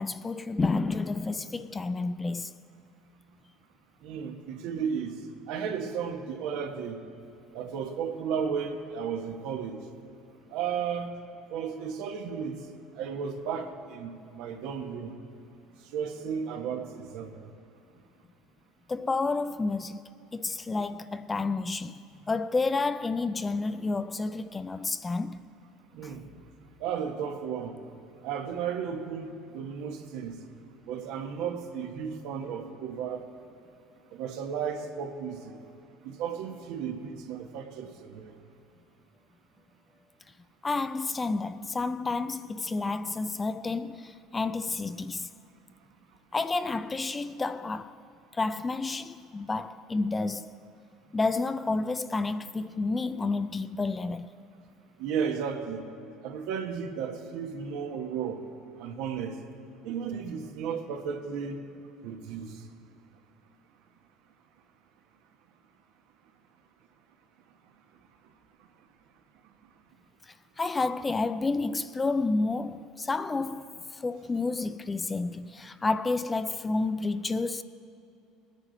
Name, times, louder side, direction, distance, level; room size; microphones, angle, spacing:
voice 1, 0.0-2.5 18.9-20.0 20.3-25.4 26.0-26.1 40.6-45.3 46.3-48.0 48.3-50.5 51.1-54.3 70.3-77.6, left 3 dB, 20° left, 0.4 m, -30 dB
voice 2, 4.0-5.2 5.5-7.0 7.5-9.8 10.5-11.2 11.5-12.6 13.0-15.1 15.9-17.3 25.9-26.2 26.8-27.8 28.2-30.4 30.9-33.2 34.1-35.5 36.0-38.3 55.0-55.8 56.2-58.4 58.8-59.4 59.8-61.6 62.0-62.5, right 7 dB, 75° right, 1.3 m, -34 dB
20.0 x 9.9 x 4.0 m
supercardioid pair, 110°, 0 cm